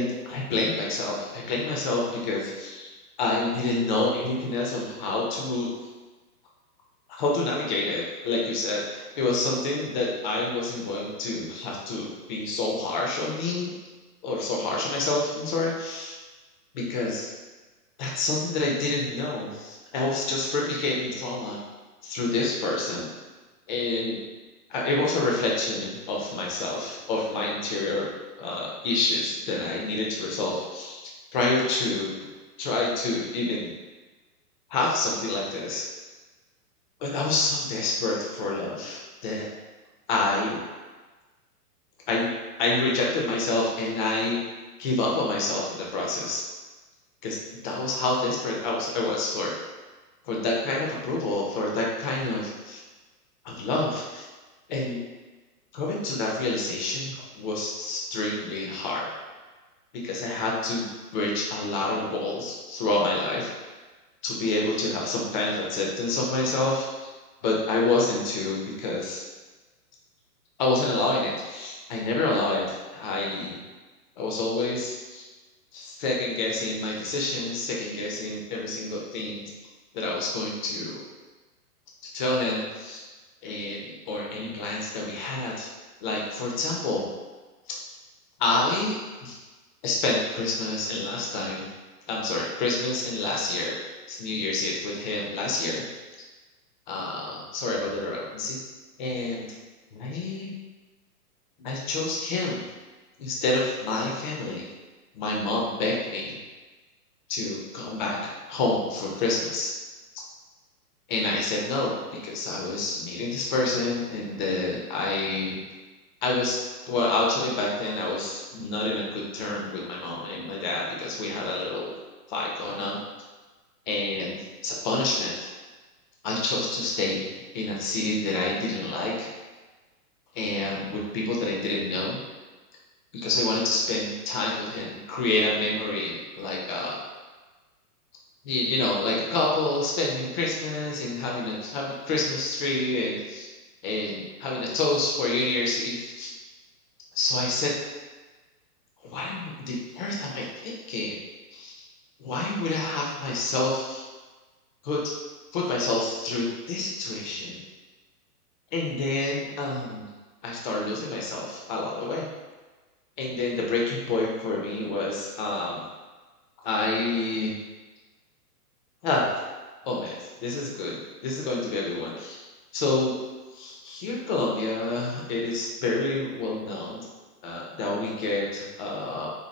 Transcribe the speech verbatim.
I blamed myself. I blamed myself because I didn't know anything else of how to how to navigate it. Like you said, it was something that I wasn't going to have to be so harsh on me or so harsh on myself. I'm sorry, because that's something that I didn't know. I was just replicating trauma through this person, and I- it was a reflection of myself, of my interior uh, issues that I needed to resolve prior to try to even have something like this. But I was so desperate for love that I I I rejected myself and I gave up on myself in the process because that was how desperate I was I was for for that kind of approval, for that kind of of love. And coming to that realization was extremely hard because I had to bridge a lot of walls throughout my life to be able to have some kind of acceptance of myself. But I wasn't to because I wasn't allowing it. I never allowed it. I I was always second guessing my decisions, second guessing every single thing that I was going to, to tell him, and, or any plans that we had. Like for example, I spent Christmas and last time. I'm sorry, Christmas and last year, it's New Year's Eve with him last year. Uh, sorry about the redundancy. And I I chose him instead of my family. My mom begged me to come back home for Christmas. And I said no because I was meeting this person and uh, I I was well actually back then I was not in a good term with my mom and my dad because we had a little fight going on. And it's a punishment. I chose to stay in a city that I didn't like and with people that I didn't know because I wanted to spend time with him, create a memory like uh you, you know, like a couple spending Christmas and having a having a Christmas tree and and having a toast for New Year's Eve. So I said, what am- the earth am I thinking? Why would I have myself put put myself through this situation? And then um, I started losing myself along the way. And then the breaking point for me was um, I ah oh man, this is good. This is going to be a good one. So here in Colombia, it is very well known uh, that we get uh,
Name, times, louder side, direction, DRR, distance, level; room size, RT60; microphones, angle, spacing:
voice 1, 0.0-2.9 3.2-5.7 7.1-13.7 14.2-16.2 16.7-17.3 18.0-21.6 22.0-23.1 23.7-24.2 24.7-28.1 28.4-32.1 32.6-33.7 34.7-35.8 37.0-39.5 40.1-40.6 42.1-42.3 42.6-44.4 44.8-46.4 47.2-47.4 47.6-49.5 50.2-52.8 53.4-54.3 54.7-55.0 55.7-59.1 59.9-63.5 64.2-67.1 67.4-69.2 70.6-73.6 74.2-75.3 75.7-79.5 79.9-81.0 82.1-83.0 83.4-85.7 86.0-87.1 87.7-87.8 88.4-89.4 89.8-91.7 92.1-93.8 94.1-95.8 96.9-98.6 99.0-99.5 99.9-100.5 101.6-102.6 103.2-104.6 105.1-106.4 107.3-109.7 111.1-115.6 116.2-121.9 122.3-123.0 123.9-125.5 126.2-127.3 127.5-129.3 130.3-132.2 133.1-137.0 138.4-143.5 143.8-146.3 147.1-147.7 149.0-151.2 151.5-151.8 152.2-154.0 154.8-155.1 155.5-157.6 158.7-160.1 160.4-162.2 163.2-165.8 166.6-167.6 169.0-169.3 169.8-172.4 172.7-173.1 173.5-177.1 177.4-179.3, left 2 dB, 30° left, -2 dB, 0.6 m, -28 dB
4.2 x 2.2 x 3.2 m, 1.2 s
hypercardioid pair, 135°, 47 cm